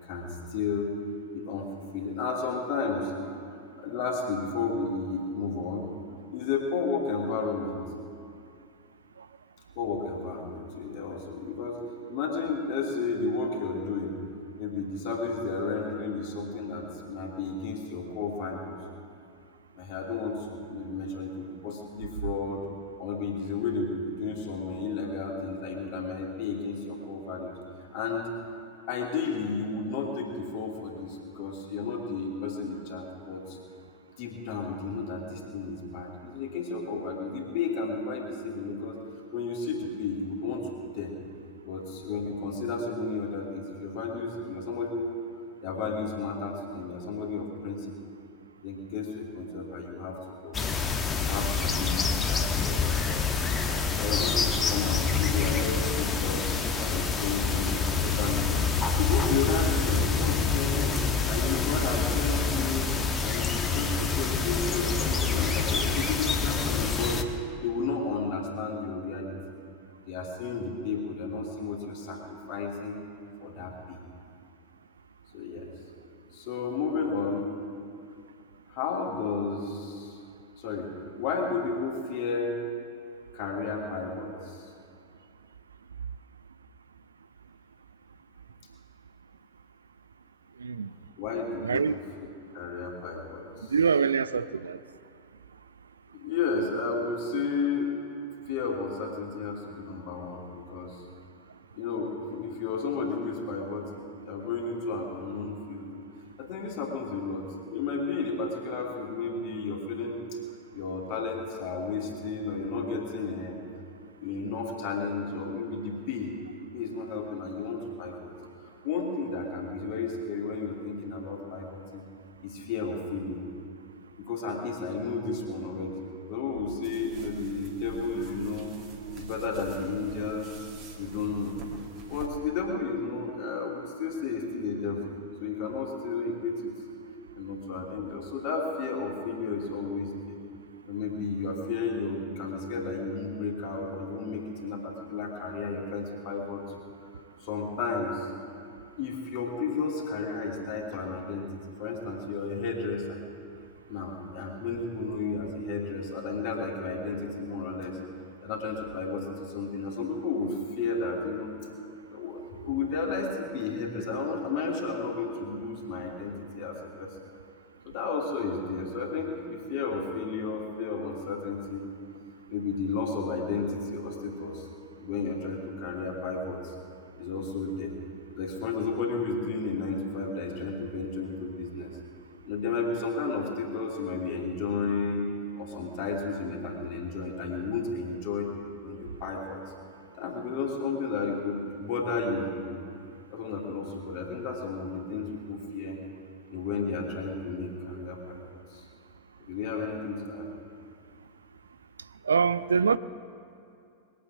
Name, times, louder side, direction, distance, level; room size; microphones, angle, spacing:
voice 1, 0.0-0.9 1.3-1.7 1.9-3.1 3.8-5.9 6.3-7.8 9.7-14.2 14.6-18.8 19.7-22.6 23.0-27.6 27.9-28.3 28.9-33.6 34.2-39.0 39.3-41.1 41.6-45.2 45.6-48.1 48.6-50.6 51.2-56.5 56.8-58.6 59.0-61.0 61.3-62.9 63.2-67.3 67.6-69.4 70.1-73.0 73.4-74.0 75.3-75.7 76.3-77.5 78.7-80.2 80.6-82.6 83.3-84.7 91.2-92.3 92.5-93.7 96.1-98.0 98.5-101.0 101.7-105.9 106.4-110.4 110.7-113.6 114.2-116.3 116.7-118.3 118.6-122.0 122.4-123.4 124.2-126.0 126.3-130.5 131.0-131.5 132.1-135.0 135.4-136.7 137.3-140.4 140.9-146.6 147.4-148.3 149.0-151.5 151.8-153.2 153.9-158.0 158.4-161.5 162.1-167.1 167.8-171.8 172.5-174.7 175.0-176.7 177.2-177.9 178.3-182.0 182.4-188.5 188.8-189.6 190.2-192.8 193.3-196.0 196.5-198.4 198.7-198.9 199.4-200.5, left 4 dB, 45° left, 2.9 m, -32 dB
sound 1, 50.5-67.2, left 5 dB, 20° left, 1.2 m, -27 dB
voice 2, 90.6-90.9 91.6-91.9 93.7-94.8 202.3-203.0, right 6 dB, 70° right, 0.4 m, -24 dB
sound 2, 126.8-132.3, right 3 dB, 35° right, 2.4 m, -45 dB
21.5 x 8.5 x 7.6 m
figure-of-eight pair, 90°, 0 cm